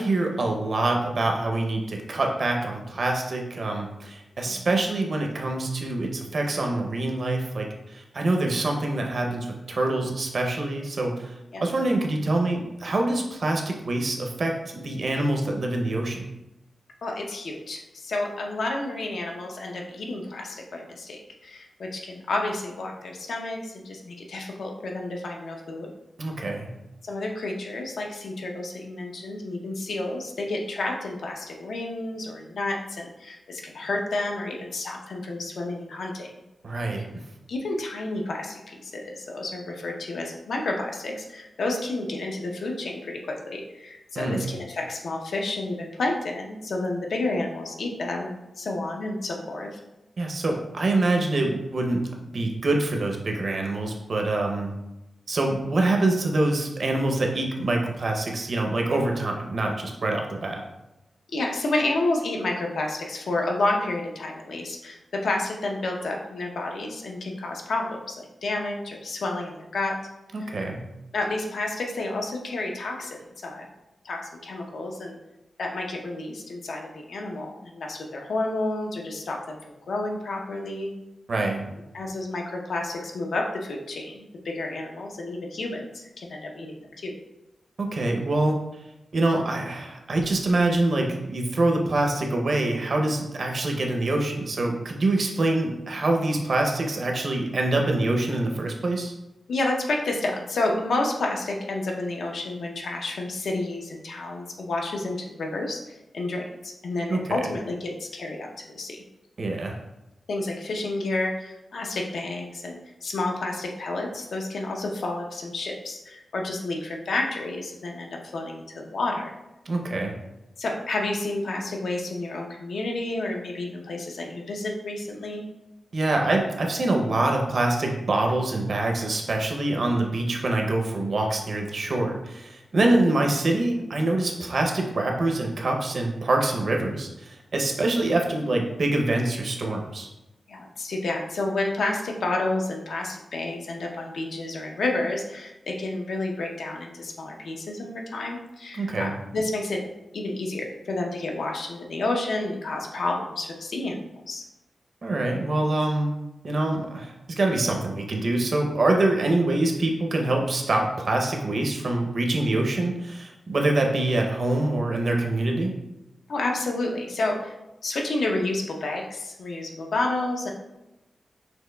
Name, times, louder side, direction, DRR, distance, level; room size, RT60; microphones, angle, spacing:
voice 1, 0.0-11.3 11.6-16.2 26.2-26.7 36.6-37.0 44.1-44.4 50.2-52.1 52.3-54.7 55.3-60.6 70.3-70.9 81.3-81.6 87.8-88.6 89.1-99.1 107.1-107.2 109.4-109.8 119.7-120.2 125.9-140.1 148.7-149.1 155.0-156.1 156.4-165.7, right 2 dB, 50° right, 1 dB, 0.6 m, -25 dB
voice 2, 17.0-25.9 27.0-36.3 37.5-49.8 61.3-70.0 71.1-73.7 74.0-75.2 75.6-80.9 81.9-87.1 99.5-109.0 110.3-119.3 120.6-125.4 132.9-133.0 140.5-149.8 150.1-154.4 166.3-167.5 167.8-170.5, left 2 dB, 80° left, 1 dB, 0.6 m, -30 dB
6.0 x 2.9 x 2.2 m, 0.94 s
wide cardioid pair, 165°, 0 cm